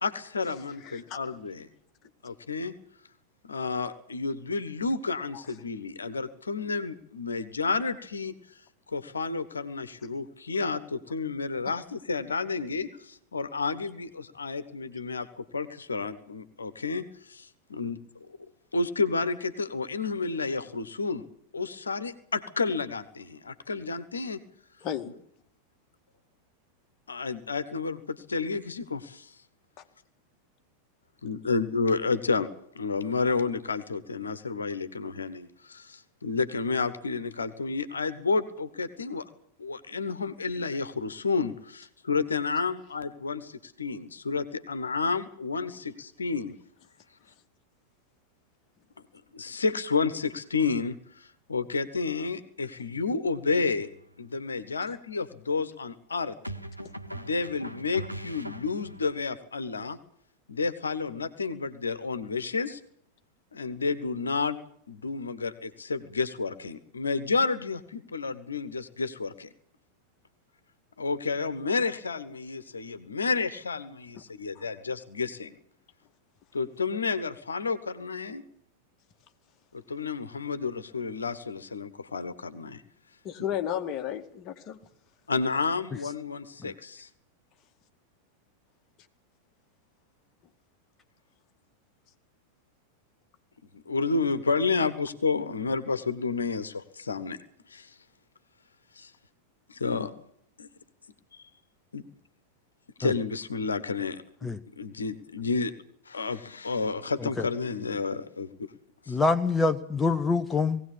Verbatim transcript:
أكثر من في الأرض أوكي يضلوك عن سبيلی. اگر تم نے میجارٹی کو فالو کرنا شروع کیا تو تمہیں میرے راستے سے ہٹا دیں گے. اور آگے بھی اس آیت میں جو میں آپ کو پڑھ کے سنا اوکے اس کے بارے کہتے ہیں وَإِنْهُمْ إِلَّا يَخْرُصُونَ. وہ سارے اٹکل لگاتے ہیں. اٹکل جانتے ہیں؟ آیت نمبر پتہ چل گیا کسی کو؟ اچھا ہمارے وہ نکالتے ہوتے ہیں ناصر بھائی لیکن وہ ہے نہیں لیکن میں آپ کے لیے نکالتا ہوں. یہ آیت بہت وہ کہتے ہیں وَإِنْهُمْ إِلَّا يَخْرُصُونَ. سورۃ انعام آیت ایک سو سولہ. سورۃ انعام ایک سو سولہ سکس ون سکسٹین وہ کہتے ہیں if you obey the majority of those on earth they will make you lose the way of Allah. They follow nothing but their own wishes and they do not do magar except guessworking. Majority of people are doing just guessworking. وہ کہہ رہا ہوں میرے خیال میں یہ صحیح ہے میرے خیال میں یہ صحیح ہے. They are just guessing. تو تم نے اگر فالو کرنا ہے تو تم نے محمد رسول اللہ صلی اللہ علیہ وسلم کو فالو کرنا ہے. یہ سورہ انعام ہے رائٹ ڈاکٹر صاحب؟ انعام ایک سو سولہ. اردو میں پڑھ لیں آپ اس کو. میرے پاس اردو نہیں ہے اس وقت سامنے. تو چلیں بسم اللہ کریں. جی جی ختم کر دیں. لن یضرکم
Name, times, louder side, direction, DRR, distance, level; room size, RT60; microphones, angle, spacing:
voice 1, 0.0-1.7 2.2-2.7 3.4-8.3 8.9-18.0 18.3-18.4 18.7-21.3 21.5-24.4 27.1-29.3 31.2-32.5 32.7-39.3 39.6-46.6 49.3-53.9 54.2-56.3 57.1-60.0 60.5-62.8 63.5-64.6 64.9-69.5 71.0-75.5 76.5-78.4 79.7-82.8 85.3-87.1 93.7-97.4 97.7-97.9 98.9-99.1 99.7-100.1 100.6-100.7 101.3-101.4 101.9-102.0 103.0-104.2 104.7-105.7 106.1-108.7 109.1-109.2, left 4 dB, 75° left, 13 dB, 1.4 m, -31 dB
voice 2, 0.8-1.2 24.8-25.1 74.1-74.2 74.6-74.7 83.2-84.8, left 10 dB, 35° left, 5 dB, 2.1 m, -33 dB
sound 1, 53.8-54.0 56.4-59.1, right 1 dB, 90° left, 1.1 m, -40 dB
voice 3, 109.1-110.8, left 3 dB, 15° left, 8 dB, 0.9 m, -25 dB
20.0 x 17.0 x 8.7 m, 0.65 s
figure-of-eight pair, 90°, 0 cm